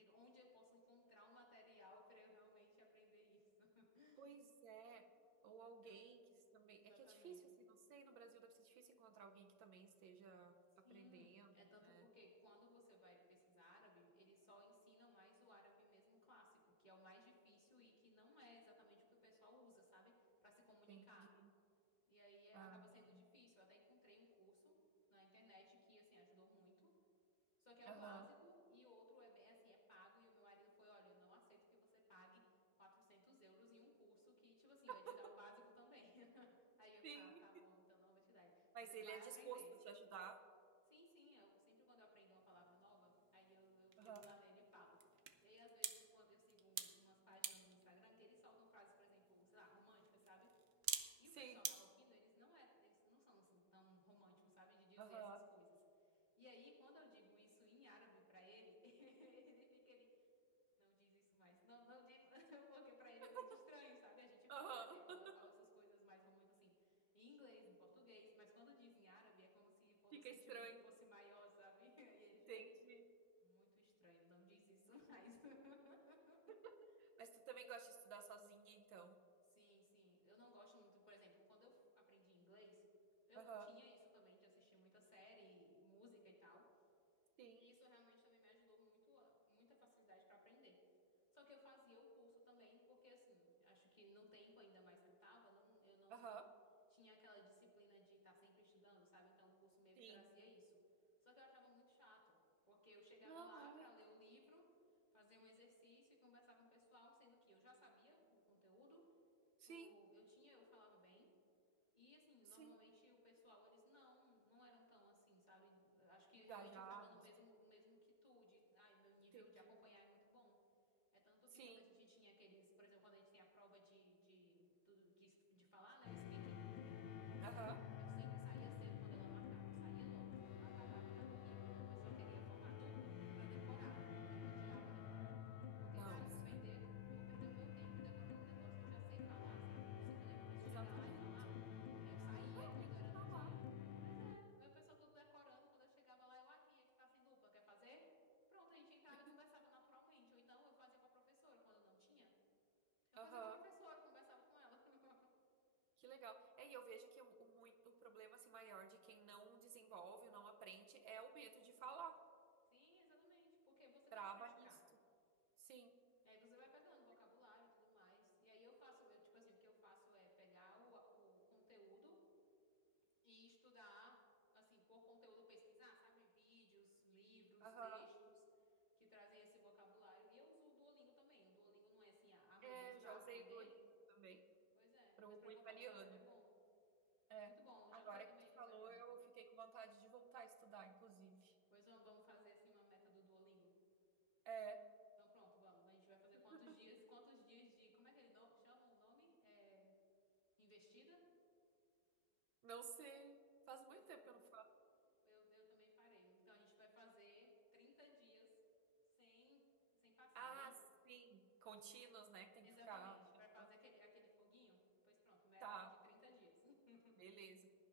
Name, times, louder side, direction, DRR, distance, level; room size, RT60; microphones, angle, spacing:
voice 1, 0.0-4.4 5.8-6.0 6.9-7.4 10.8-20.1 20.4-21.3 22.1-24.8 25.1-26.7 27.6-32.4 32.8-39.7 40.9-45.0 45.4-50.5 51.2-55.2 55.5-55.7 56.1-60.3 60.8-72.7 73.4-76.5 79.5-82.8 83.3-86.6 87.6-90.8 91.3-96.4 96.9-100.8 101.2-102.4 102.7-104.6 105.1-109.0 109.6-111.3 111.9-120.6 121.1-126.6 128.0-131.6 131.9-134.0 134.3-135.3 135.8-136.8 137.1-141.5 142.0-143.6 144.0-148.0 148.5-152.3 153.1-155.3 162.7-164.8 166.2-172.2 173.2-174.2 174.5-178.3 179.0-183.7 184.7-186.5 187.4-189.0 191.7-193.7 195.2-199.9 200.6-201.2 203.9-204.2 205.2-208.5 209.2-209.6 210.0-210.7 212.6-214.8 215.0-217.2, left 1 dB, 25° left, -3 dB, 2.0 m, -65 dB
voice 2, 4.2-5.0 5.4-6.2 6.5-7.4 7.7-10.5 10.9-11.6 11.8-12.1 20.9-21.5 22.5-23.2 27.9-28.3 34.9-35.0 37.0-37.4 38.7-39.6 39.8-40.4 44.0-44.2 51.3-51.6 55.0-55.4 63.3-63.4 64.5-65.3 70.1-70.8 72.5-73.0 77.0-79.1 83.4-83.7 87.4-87.6 96.1-96.5 100.0-100.3 103.2-103.9 109.6-109.9 112.6-112.8 116.4-117.2 119.3-119.7 121.5-121.9 127.4-127.8 135.9-136.2 136.5-136.6 140.6-141.3 142.5-142.9 143.1-143.5 153.2-153.6 156.0-162.1 164.1-164.7 165.6-165.9 177.6-178.0 182.6-183.7 184.1-184.4 185.2-186.2 187.3-187.5 187.9-188.3 188.6-191.5 194.5-194.8 196.5-196.6 202.6-203.4 203.7-204.6 210.3-210.7 211.1-213.2 213.6-213.7 215.6-215.9 217.2-217.6, right 6 dB, 80° right, 6 dB, 1.5 m, -55 dB
sound 1, 42.4-51.8, right 8 dB, 65° right, 0.8 m, -52 dB
sound 2, 126.0-144.4, left 9 dB, 90° left, 1.4 m, -51 dB
21.0 x 11.0 x 2.5 m, 2.4 s
omnidirectional pair, 2.1 m